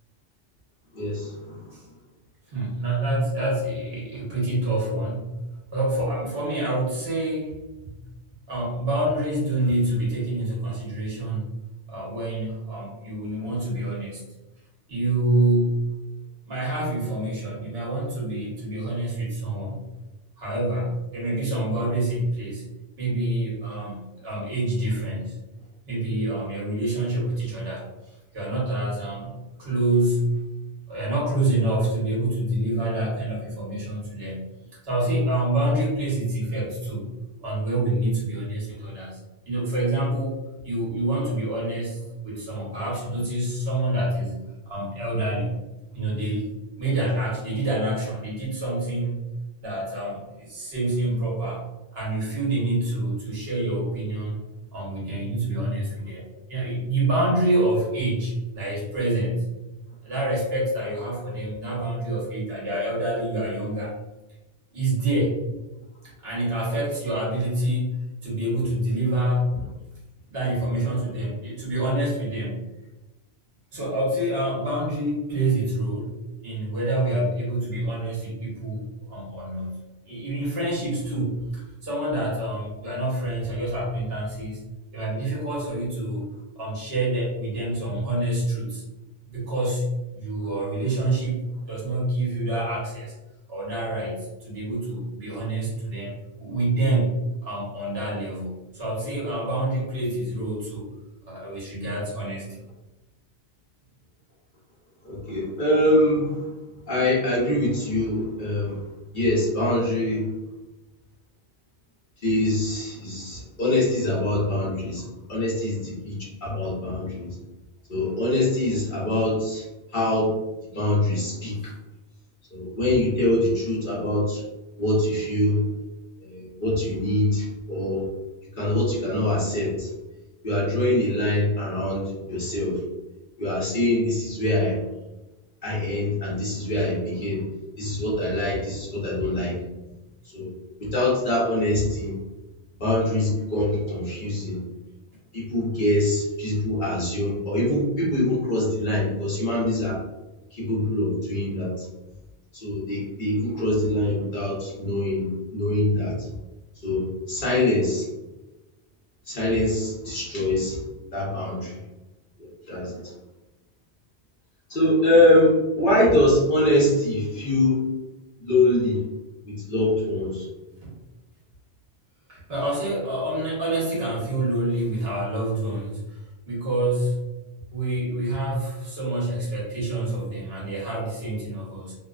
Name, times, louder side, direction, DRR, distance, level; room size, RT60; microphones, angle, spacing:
voice 1, 0.9-1.6 105.0-106.5 106.9-108.8 109.1-110.3 112.2-115.0 115.3-117.3 117.9-119.6 119.9-120.3 120.7-121.7 122.5-124.4 124.8-125.7 126.2-128.1 128.6-129.9 130.4-132.8 133.4-134.8 135.6-137.4 137.8-139.6 140.3-140.5 140.8-142.2 142.8-144.6 145.3-150.0 150.5-151.9 152.5-156.3 156.8-158.1 159.3-160.8 161.1-161.8 162.4-163.0 164.7-167.8 168.4-169.0 169.5-170.5, left 1 dB, 50° left, -6 dB, 1.0 m, -24 dB
voice 2, 2.5-5.4 5.7-7.5 7.8-8.0 8.5-11.6 11.9-14.2 14.9-15.8 16.4-19.8 20.4-22.6 23.0-25.4 25.9-30.3 30.9-34.5 34.8-37.1 37.4-39.2 39.5-40.3 40.6-45.6 45.9-49.2 49.6-51.7 51.9-54.4 54.7-59.4 60.0-63.9 64.7-65.4 66.2-67.9 68.2-69.5 70.3-72.6 73.7-76.1 76.4-78.8 79.1-84.6 84.9-86.2 86.6-88.8 89.3-89.8 90.1-93.1 93.5-97.1 97.4-100.8 101.2-102.6 114.7-115.1 132.5-132.7 170.8-170.9 172.3-177.2 177.7-182.0, right 1 dB, 60° right, -5 dB, 1.2 m, -27 dB
2.7 x 2.1 x 2.3 m, 1.0 s
omnidirectional pair, 1.2 m